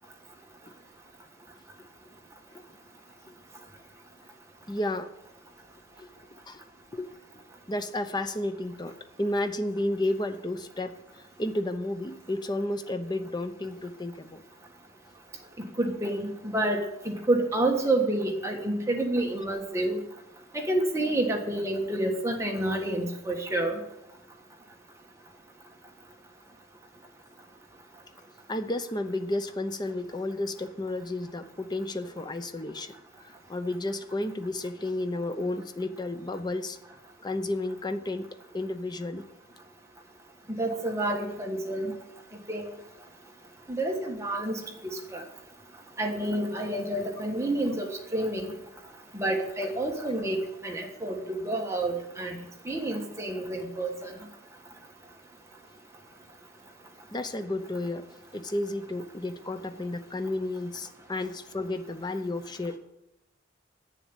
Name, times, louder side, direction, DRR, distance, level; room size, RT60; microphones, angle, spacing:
voice 1, 4.7-5.1 6.0-6.1 6.5-6.6 6.9-7.4 7.7-14.4 28.5-32.9 33.2-36.8 37.2-38.3 38.5-39.2 57.1-58.1 58.3-62.8, left 1 dB, 20° left, 9 dB, 0.7 m, -32 dB
voice 2, 15.8-16.8 17.0-20.0 20.5-23.8 40.6-41.9 42.5-42.7 43.7-44.6 45.1-45.2 46.0-48.5 49.1-50.4 50.6-51.2 51.4-52.3 52.6-54.1, right 1 dB, 15° right, 1 dB, 1.5 m, -28 dB
8.5 x 7.3 x 8.4 m, 0.86 s
head